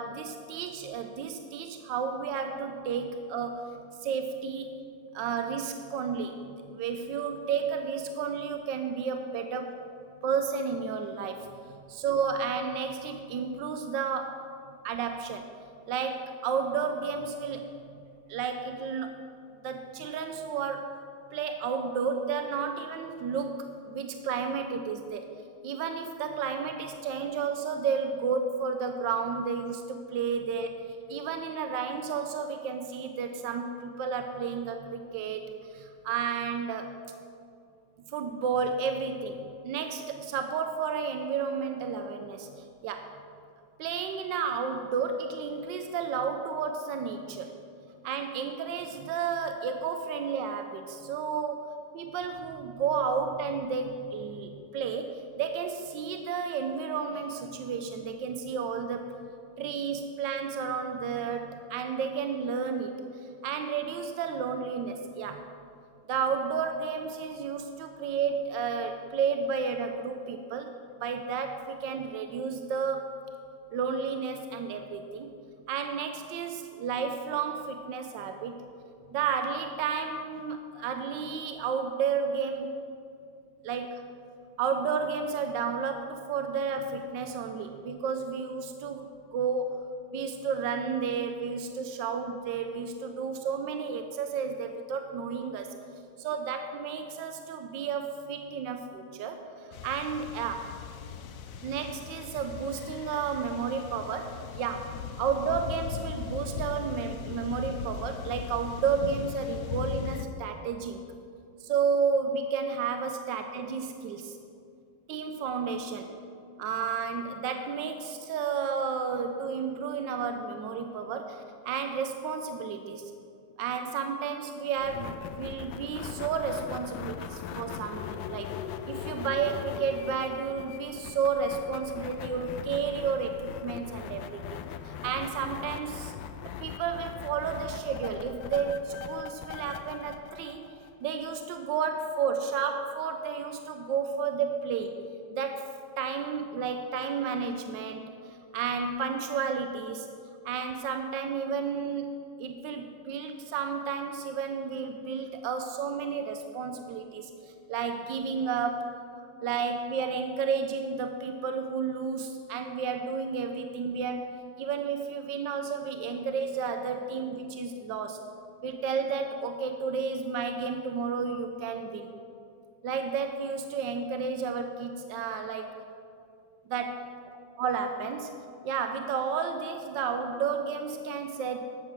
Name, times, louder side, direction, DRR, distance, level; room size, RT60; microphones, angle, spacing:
voice 1, 0.0-3.7 4.0-4.7 5.1-9.8 10.2-14.5 14.8-15.5 15.9-18.0 18.3-19.1 19.6-21.0 21.3-25.3 25.6-36.9 38.1-42.5 42.8-43.1 43.8-47.6 48.0-59.2 59.6-63.0 63.4-65.4 66.1-70.7 71.0-73.2 73.7-75.3 75.7-78.6 79.1-82.7 83.6-84.0 84.6-89.9 90.1-95.7 96.2-100.7 101.6-111.0 111.6-114.4 115.1-116.2 116.6-123.1 123.6-128.5 128.9-136.1 136.4-140.7 141.0-145.0 145.3-150.1 150.4-152.1 152.4-157.3 157.7-159.0 159.4-164.3 164.6-168.2 168.6-172.1 172.8-175.7 176.7-177.1 177.6-181.6, right 6 dB, 75° right, 6 dB, 1.4 m, -32 dB
sound 1, 99.7-110.2, left 7 dB, 65° left, 0.8 m, -39 dB
sound 2, 124.8-141.3, left 9 dB, 85° left, 1.3 m, -40 dB
12.0 x 9.2 x 6.1 m, 2.4 s
omnidirectional pair, 2.0 m